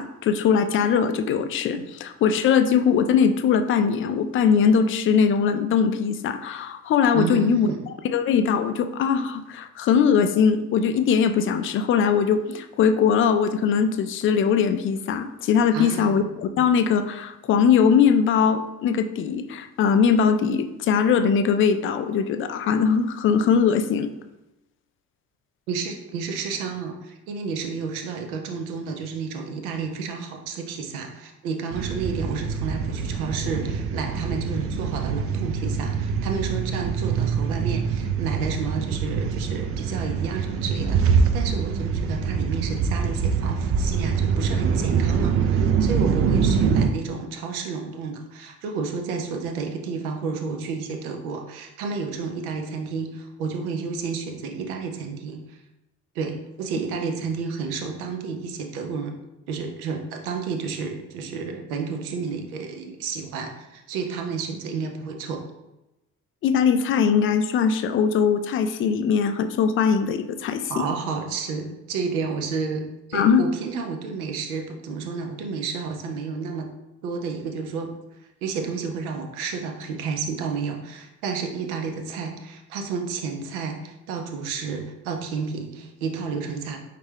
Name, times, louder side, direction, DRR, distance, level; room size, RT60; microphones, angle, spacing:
voice 1, 0.0-7.7 8.1-24.1 66.4-70.8 73.1-73.4, left 6 dB, 30° left, 9 dB, 0.3 m, -21 dB
voice 2, 7.1-7.8 15.7-16.2 25.7-55.6 56.1-59.1 59.5-65.4 70.7-76.7 77.0-77.9 78.4-86.8, right 5 dB, 75° right, 4 dB, 0.7 m, -31 dB
sound 1, 31.7-46.9, right 6 dB, 35° right, 0.4 m, -24 dB
5.1 x 2.5 x 3.3 m, 0.97 s
figure-of-eight pair, 45°, 44 cm